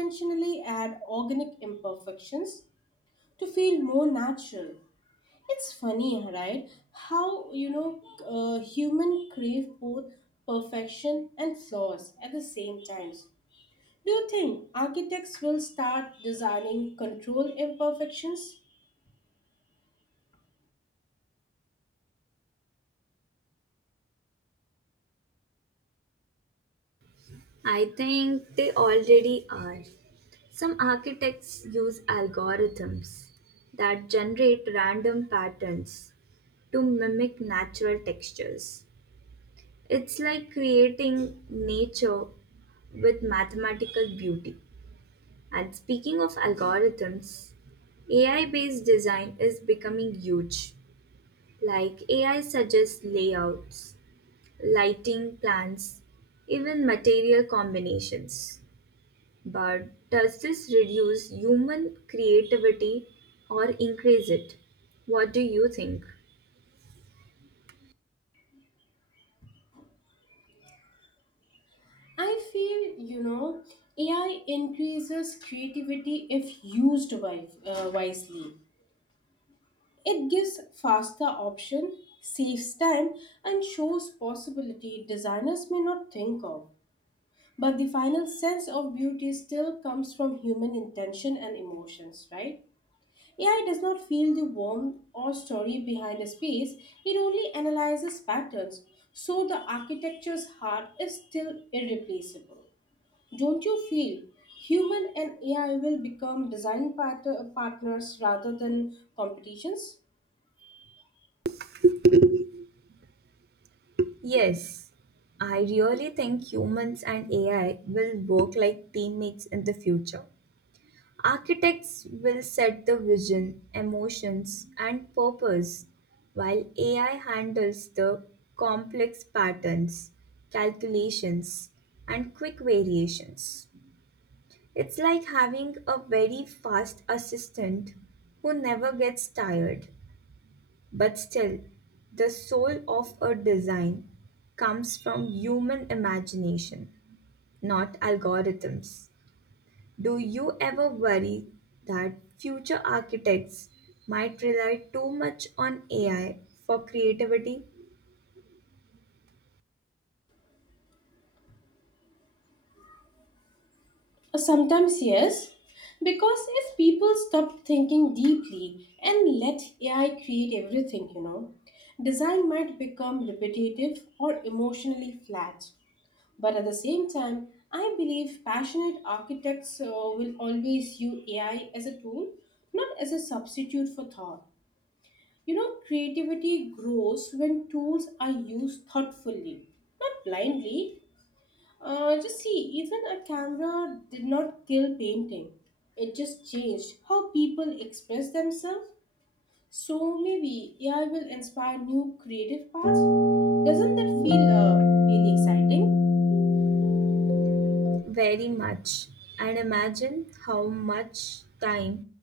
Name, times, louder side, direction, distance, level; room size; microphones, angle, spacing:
voice 1, 0.0-2.6 3.4-4.7 5.5-6.7 6.9-10.1 10.5-13.2 14.0-18.5 69.8-69.9 70.6-70.8 72.2-73.6 74.0-78.5 80.0-86.6 87.6-92.5 93.4-98.8 99.2-102.6 103.3-104.2 104.5-108.9 109.2-109.9 110.6-110.8 162.8-163.0 164.3-168.7 169.0-171.5 171.7-175.7 176.4-177.4 177.7-182.3 182.7-184.4 185.5-189.6 190.0-190.9 191.8-195.5 196.0-198.9 199.7-203.0 203.6-205.9, equal, 25° left, 1.3 m, -29 dB
voice 2, 27.3-29.9 30.6-33.1 33.8-36.0 36.7-38.8 39.9-42.3 42.9-44.5 45.5-47.4 48.1-50.7 51.6-53.9 54.6-55.9 56.5-58.6 59.4-63.0 63.5-64.5 65.1-66.0 111.8-112.7 114.0-114.8 115.4-120.3 121.2-121.8 122.0-125.8 126.4-128.2 128.6-130.0 130.5-131.7 132.1-133.6 134.8-138.1 138.4-139.8 140.9-141.6 142.1-144.0 144.6-147.2 147.6-149.0 150.0-151.4 151.9-153.5 154.1-156.3 156.7-157.6 208.0-212.0, right 4 dB, 55° right, 0.4 m, -26 dB
sound 1, 202.8-208.0, left 3 dB, 65° left, 1.5 m, -21 dB
6.8 x 5.9 x 6.4 m
head